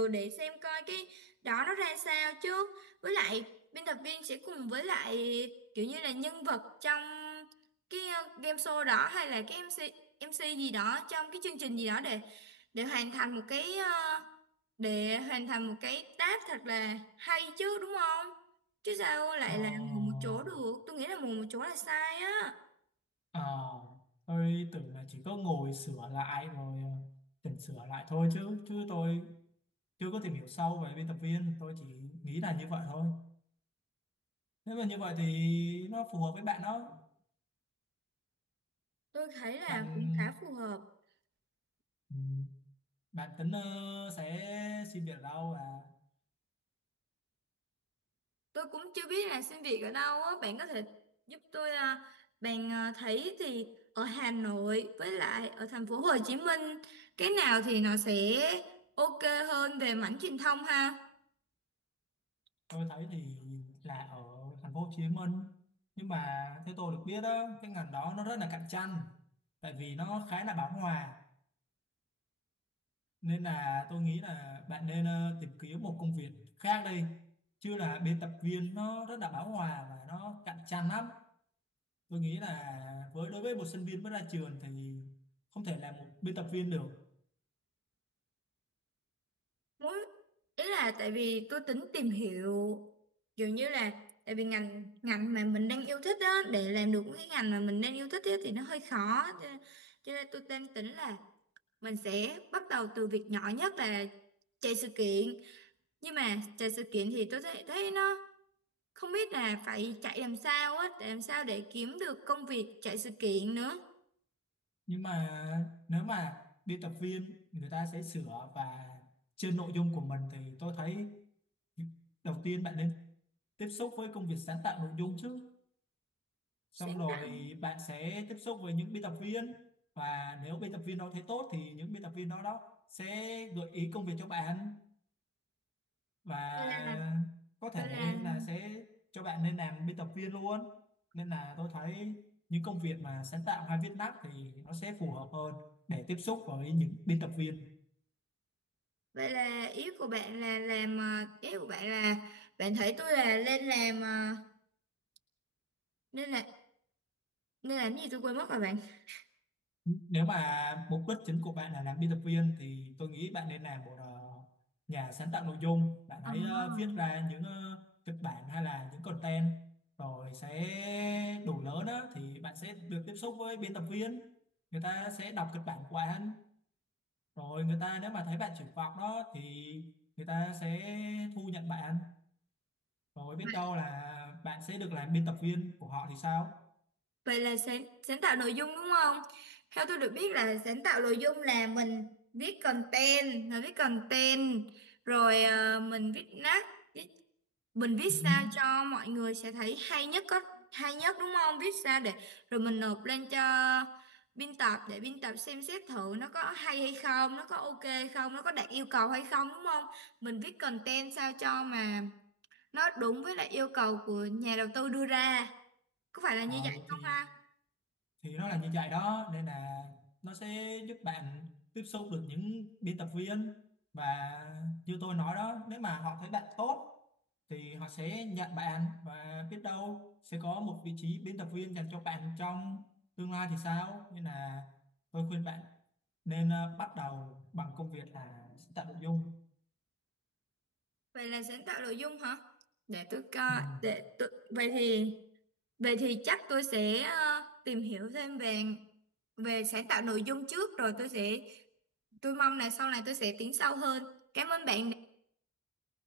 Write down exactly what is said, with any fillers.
để xem coi cái đó nó ra sao chứ. Với lại biên tập viên sẽ cùng với lại kiểu như là nhân vật trong cái game show đó, hay là cái em xê em xê gì đó trong cái chương trình gì đó để để hoàn thành một cái để hoàn thành một cái task thật là hay chứ, đúng không? Chứ sao lại là ngồi một Ờ, chỗ được? Tôi nghĩ là ngồi một chỗ là sai á. à, tôi tưởng là chỉ có ngồi sửa lại rồi ờ, chỉnh sửa lại thôi chứ chứ tôi chưa có tìm hiểu sâu về biên tập viên, tôi chỉ nghĩ là như vậy thôi. Nếu mà như vậy thì nó phù hợp với bạn đó. Tôi thấy là cũng khá Bạn phù hợp. ừ, bạn tính ờ, sẽ xin việc ở đâu à? Tôi cũng chưa biết là xin việc ở đâu á, bạn có thể giúp tôi à, bạn à, thấy thì ở Hà Nội với lại ở thành phố Hồ Chí Minh cái nào thì nó sẽ ok hơn về mảng truyền thông ha? Tôi thấy thì là ở thành phố Hồ Chí Minh, nhưng mà theo tôi được biết đó, cái ngành đó nó rất là cạnh tranh, tại vì nó khá là bão hòa, nên là tôi nghĩ là bạn nên ờ, tìm kiếm một công việc khác đi, chứ là biên tập viên nó rất là bão hòa và nó cạnh tranh lắm. Tôi nghĩ là với đối với một sinh viên mới ra trường thì không thể làm một biên tập viên được. Muốn ý là tại vì tôi tính tìm hiểu kiểu như là tại vì ngành ngành mà mình đang yêu thích á, để làm được cái ngành mà mình đang yêu thích á, thì nó hơi khó, cho nên, cho nên tôi đang tính là mình sẽ bắt đầu từ việc nhỏ nhất là chạy sự kiện. Nhưng mà chạy sự kiện thì tôi thấy thấy nó không biết là phải chạy làm sao á, để làm sao để kiếm được công việc chạy sự kiện nữa. Nhưng mà nếu mà biên tập viên người ta sẽ sửa và trên nội dung của mình thì tôi thấy đầu tiên bạn nên tiếp xúc với công việc sáng tạo nội dung chứ, xong Sáng tạo. rồi bạn sẽ tiếp xúc với những biên tập viên, và nếu biên tập viên đó thấy tốt thì những biên tập viên đó đó sẽ gợi ý công việc cho bạn, và Là có thể là là sẽ cho bạn nên làm biên tập viên luôn. Nên là tôi thấy những công việc mà sáng tạo hay viết lách thì nó sẽ phù hợp hơn để tiếp xúc với những biên tập viên. vậy là ý của bạn là làm ờ, ý của bạn là bạn thấy tôi là lên làm ờ, nên là nên làm gì tôi quên mất rồi bạn. Nếu mà mục đích chính của bạn là làm biên tập viên thì tôi nghĩ bạn nên làm một ờ, nhà sáng tạo nội dung. Bạn Ờ. hãy ờ, viết ra những ờ, kịch bản hay là những content, rồi sẽ đủ lớn á, thì bạn sẽ được tiếp xúc với biên tập viên, người ta sẽ đọc kịch bản của bạn, rồi người ta nếu mà thấy bạn triển vọng đó thì người ta sẽ thu nhận bạn, rồi biết đâu là bạn sẽ được làm biên tập viên của họ thì sao. Vậy là sáng sáng tạo nội dung đúng không? Theo tôi được biết là sáng tạo nội dung là mình viết content, là viết content rồi ờ, mình viết nát, viết, mình viết Ừ. sao cho mọi người sẽ thấy hay nhất có hay nhất đúng không? Viết sao để rồi mình nộp lên cho biên tập để biên tập xem xét thử nó có hay hay không, nó có ok hay không, nó có đạt yêu cầu hay không đúng không? Mình viết content sao cho mà nó đúng với lại yêu cầu của nhà đầu tư đưa ra. Có phải là như vậy Ờ, không thì ha? thì nó là như vậy đó, nên là nó sẽ giúp bạn tiếp xúc được những biên tập viên, và như tôi nói đó, nếu mà họ thấy bạn tốt thì họ sẽ nhận bạn, và biết đâu sẽ có một vị trí biên tập viên dành cho bạn trong tương lai thì sao. Nên là tôi khuyên bạn nên ờ, bắt đầu bằng công việc là sáng tạo nội dung. Vậy là sáng tạo nội dung hả? Để tôi Ừ. coi, để tôi, vậy thì vậy thì chắc tôi sẽ ờ, tìm hiểu thêm về về sáng tạo nội dung trước rồi tôi sẽ tôi mong là sau này tôi sẽ tiến sâu hơn. Cảm ơn bạn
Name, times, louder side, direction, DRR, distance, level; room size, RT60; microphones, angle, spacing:
voice 1, 0.0-7.5 7.9-9.9 10.2-14.2 14.8-18.3 18.8-22.6 39.1-40.9 48.5-50.9 51.3-52.2 52.4-53.7 54.0-58.6 59.0-61.0 89.8-90.1 90.6-92.8 93.4-94.0 94.3-101.2 101.8-104.1 104.6-105.7 106.0-108.2 109.0-113.8 126.9-127.4 136.6-137.0 137.8-138.5 149.1-154.4 156.1-156.5 157.6-159.2 166.3-167.0 183.4-183.6 187.3-192.1 192.3-196.7 196.9-197.1 197.7-200.5 200.7-212.1 212.7-215.5 216.1-217.3 241.1-242.4 242.9-245.2 245.8-248.8 249.4-251.6 252.2-254.9, right 5 dB, 55° right, 9 dB, 1.0 m, -34 dB
voice 2, 19.5-20.5 23.3-24.0 24.3-27.1 27.4-29.3 30.0-33.2 34.7-37.0 39.7-40.3 42.1-42.6 43.1-45.9 62.7-65.5 66.0-69.1 69.6-71.2 73.2-77.1 77.6-81.2 82.1-85.1 85.5-87.0 114.9-116.4 116.7-119.0 119.4-121.2 121.8-121.9 122.2-123.0 123.6-125.5 126.7-129.6 130.0-134.8 136.2-138.8 139.1-140.7 141.1-142.2 142.5-145.6 145.9-147.7 159.9-164.5 164.9-169.6 170.0-174.2 174.7-176.4 177.4-179.9 180.2-182.1 183.2-186.6 198.1-198.6 216.5-217.2 218.2-223.5 223.9-226.9 227.5-232.9 233.2-234.7 235.1-235.7 236.3-239.3 243.5-243.8, left 1 dB, 30° left, 7 dB, 1.2 m, -38 dB
23.0 x 20.5 x 5.5 m, 0.66 s
head